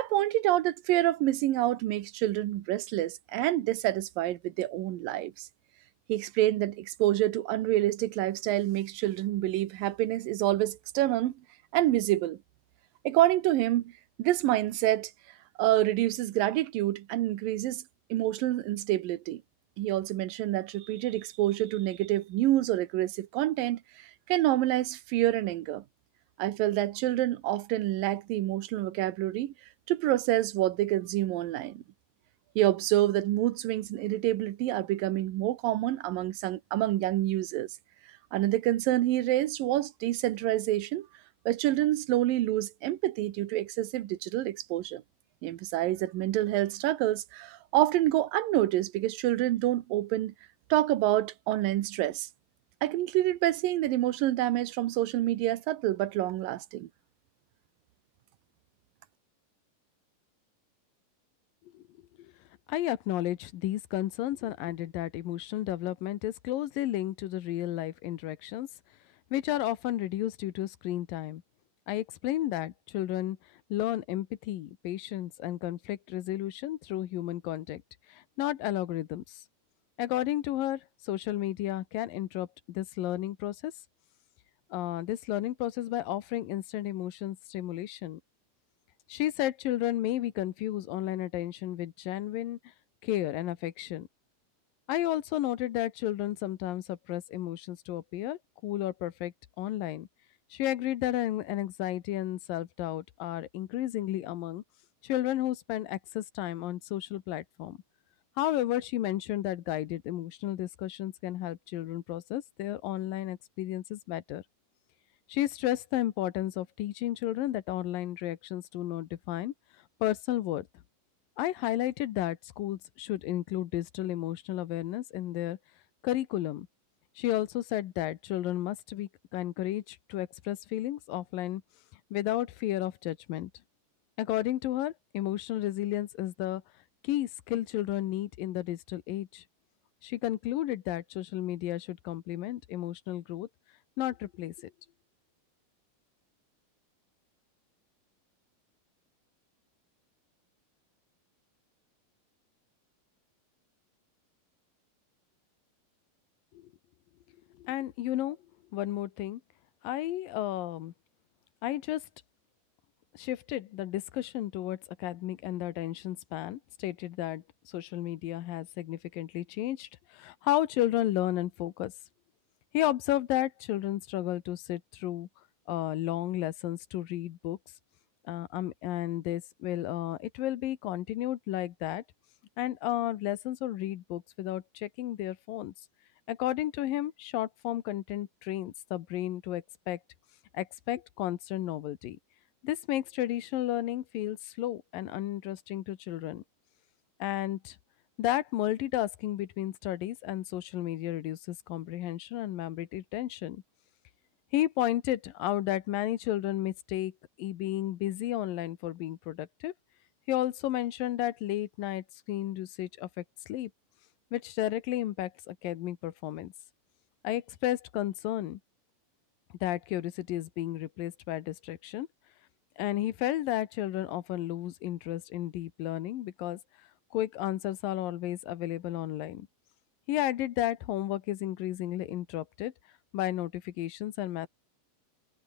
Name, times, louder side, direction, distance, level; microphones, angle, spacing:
voice 1, 0.0-5.5 6.1-11.3 11.7-12.4 13.0-13.9 14.2-15.1 15.6-17.8 18.1-19.4 19.8-25.8 26.4-29.5 29.9-31.8 32.6-37.7 38.3-41.1 41.5-45.0 45.4-50.3 50.7-52.3 52.8-56.9, right 14 dB, 85° right, 2.8 m, -27 dB
voice 2, 62.7-68.7 69.3-71.4 71.9-73.4 73.7-77.8 78.1-79.4 80.0-83.7 84.7-88.2 89.1-92.6 93.0-94.1 94.9-100.1 100.5-104.6 105.0-107.8 108.4-114.4 115.3-119.5 120.0-120.7 121.4-125.6 126.0-126.7 127.2-131.6 132.1-133.5 134.2-136.6 137.0-139.4 140.0-143.5 144.0-144.7 156.5-156.7 157.6-158.4 158.7-159.4 159.8-160.9 161.6-162.0 163.1-171.9 172.7-175.3 175.7-177.6 178.3-182.0 182.6-185.7 186.3-190.0 190.5-192.2 192.6-196.4 197.2-197.8 198.2-203.6 204.5-207.1 207.4-209.7 210.3-213.7 214.3-216.5 217.2-218.6 219.6-222.1 222.8-226.6 227.1-229.5 230.1-232.7 233.1-234.5, left 14 dB, 85° left, 2.9 m, -32 dB
omnidirectional pair, 3.9 m